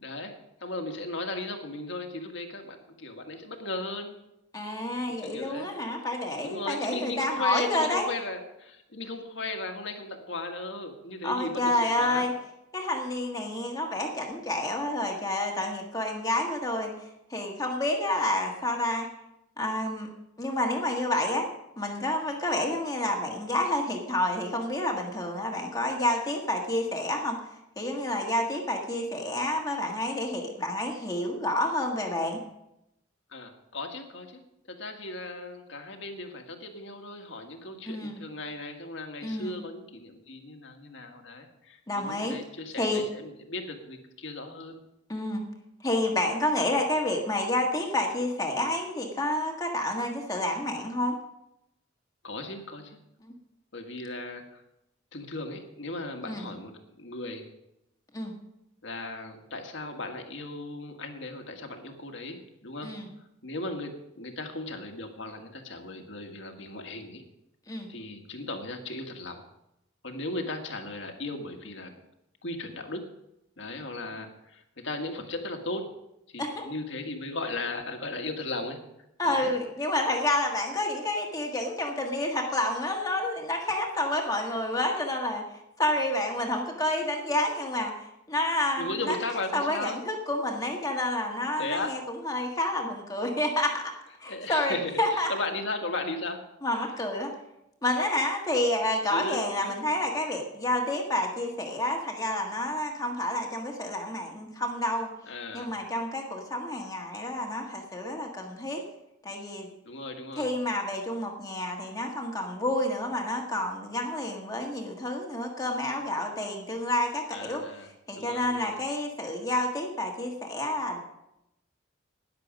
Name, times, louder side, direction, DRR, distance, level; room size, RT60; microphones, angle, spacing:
voice 1, 0.0-4.2 5.2-5.7 6.4-12.3 33.3-34.4 34.7-44.8 52.2-53.0 53.7-54.6 55.1-56.7 57.0-57.5 58.8-62.9 63.4-67.2 67.9-69.4 70.0-71.9 72.4-73.0 73.6-75.9 76.3-78.8 79.2-79.5 88.8-90.0 91.6-91.9 94.3-96.4 99.1-99.7 105.3-105.7 109.8-110.5 117.3-118.8, left 2 dB, 65° left, 4 dB, 1.8 m, -36 dB
voice 2, 4.5-8.1 11.2-12.3 12.7-19.1 19.6-20.1 20.4-21.5 21.8-27.4 27.8-32.4 37.9-38.2 39.2-39.6 41.9-42.4 42.8-43.0 45.1-45.4 45.8-51.1 53.2-53.3 56.3-56.5 58.1-58.3 62.8-63.1 67.7-67.9 76.4-76.7 79.2-85.4 85.8-89.2 89.5-93.9 94.2-95.3 96.6-97.3 97.8-105.1 105.5-108.8 109.2-109.7 110.4-121.0, left 1 dB, 15° left, 1 dB, 1.5 m, -29 dB
13.5 x 10.5 x 5.2 m, 0.86 s
head